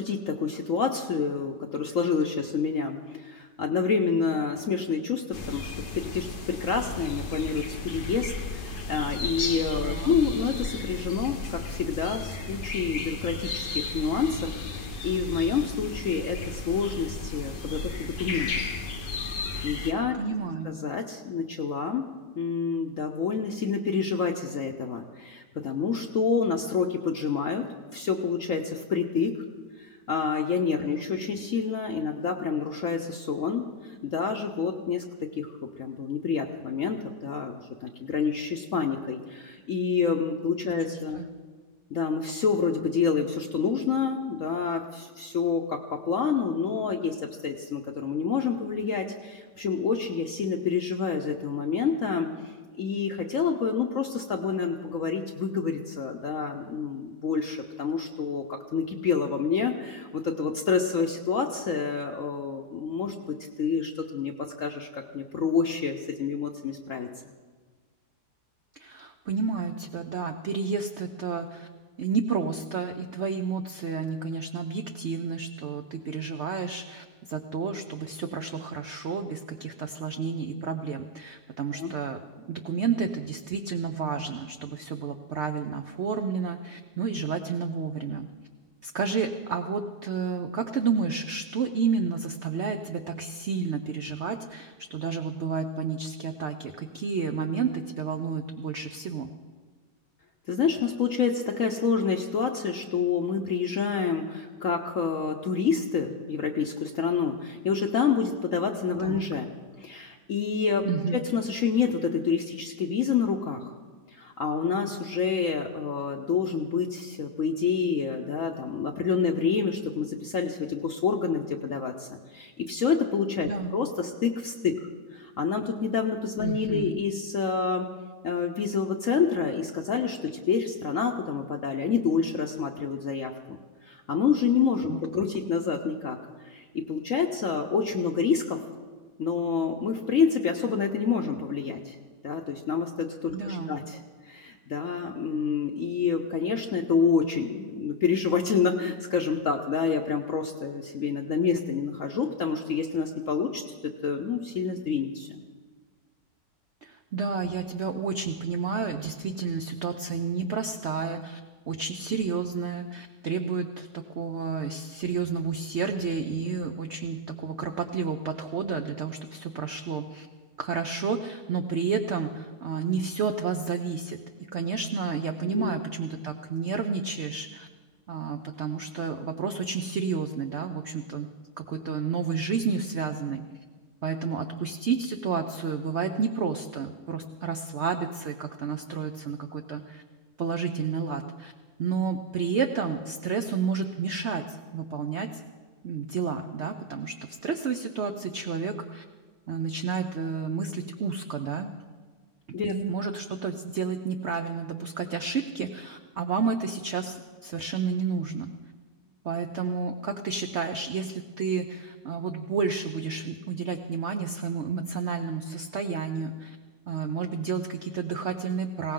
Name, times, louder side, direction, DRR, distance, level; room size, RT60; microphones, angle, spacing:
voice 1, 0.0-18.5 19.6-20.2 20.6-22.1 22.4-29.4 29.8-41.2 41.9-52.3 52.8-67.1 81.7-81.9 100.5-109.5 109.8-110.9 111.1-113.7 114.1-122.1 122.3-124.8 125.1-127.9 128.2-133.3 133.8-136.2 136.4-138.6 139.2-142.0 142.2-144.0 144.2-155.4 175.5-175.8 202.5-202.7, left 6 dB, 55° left, 2 dB, 1.1 m, -28 dB
sound 1, 5.3-19.9, left 3 dB, 90° left, 1.9 m, -34 dB
voice 2, 9.8-10.1 20.2-20.8 30.8-31.0 40.9-41.3 68.8-71.7 72.0-82.2 82.5-88.3 88.8-99.3 109.0-109.3 110.9-111.2 123.4-123.8 126.4-126.9 134.9-135.0 143.3-143.8 156.8-161.4 161.7-170.3 170.6-174.2 174.5-177.7 178.1-181.3 181.6-183.5 184.0-190.0 190.4-191.5 191.8-195.4 195.8-199.0 199.5-201.7 202.6-208.5 209.2-216.6 216.9-218.9, right 5 dB, 60° right, 6 dB, 0.7 m, -31 dB
20.5 x 17.5 x 3.8 m, 1.5 s
omnidirectional pair, 1.8 m